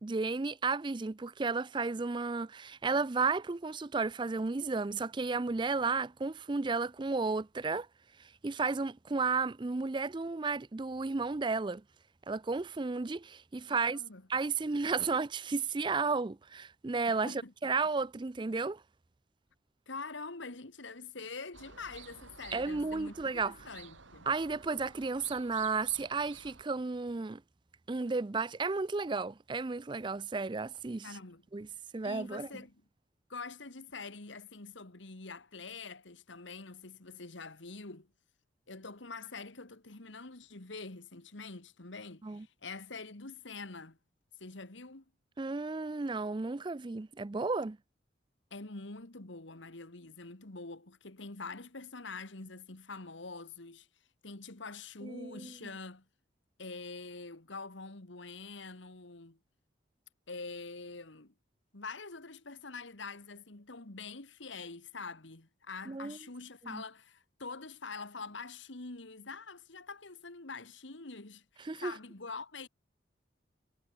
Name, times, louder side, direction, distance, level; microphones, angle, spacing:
voice 1, 0.0-7.9 8.2-11.8 12.3-14.0 14.3-17.3 17.6-18.8 22.5-23.6 24.3-27.4 27.9-31.1 31.5-31.7 31.9-32.5 42.2-42.4 45.4-47.8 55.0-55.5 65.9-66.2 66.7-66.8 71.6-72.0, right 4 dB, 25° right, 0.4 m, -33 dB
voice 2, 13.7-14.2 17.1-17.5 19.9-24.3 31.0-31.4 32.0-32.8 33.3-38.1 38.7-44.0 44.4-45.1 48.5-53.9 54.2-56.1 56.6-59.4 60.3-61.3 61.7-72.7, left 4 dB, 70° left, 1.9 m, -45 dB
sound 1, 21.5-26.7, right 5 dB, 75° right, 2.2 m, -53 dB
head